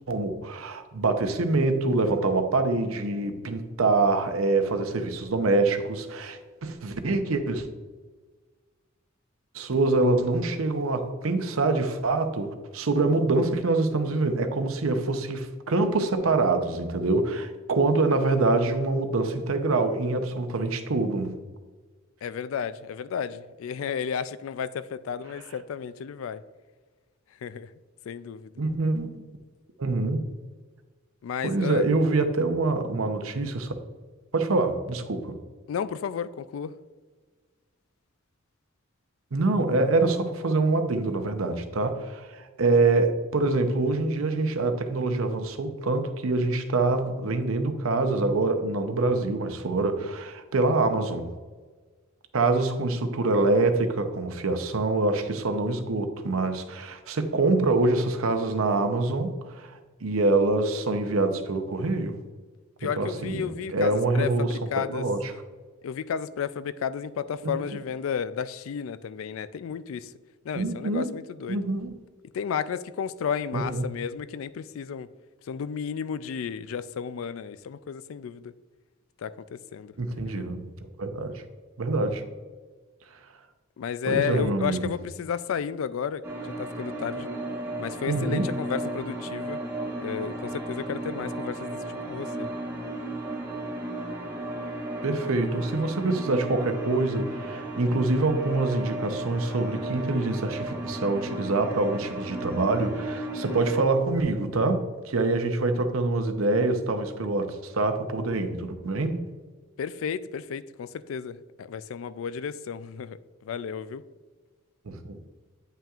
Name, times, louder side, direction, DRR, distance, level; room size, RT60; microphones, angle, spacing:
voice 1, 0.1-7.7 9.5-21.4 28.6-29.3 29.8-30.3 31.4-33.7 34.3-35.4 39.3-51.3 52.3-59.7 60.0-62.2 62.8-64.6 64.9-65.3 67.4-67.5 70.5-71.1 71.5-72.0 73.5-73.9 80.0-80.6 81.0-81.4 81.8-82.2 84.1-84.9 88.1-88.5 95.0-109.2 114.9-115.2, right 3 dB, 80° right, 7 dB, 0.7 m, -25 dB
voice 2, 22.2-26.4 27.4-27.7 28.1-28.5 31.2-31.8 35.7-36.7 62.8-65.0 65.8-70.1 70.4-71.6 72.3-75.1 75.5-78.5 79.2-79.9 80.3-80.4 83.8-86.2 86.6-87.3 87.8-89.6 90.0-92.5 109.8-114.0, left 7 dB, 75° left, 15 dB, 0.3 m, -32 dB
sound 1, 86.2-103.8, right 1 dB, 10° right, 1.1 m, -34 dB
8.8 x 5.6 x 2.4 m, 1.4 s
head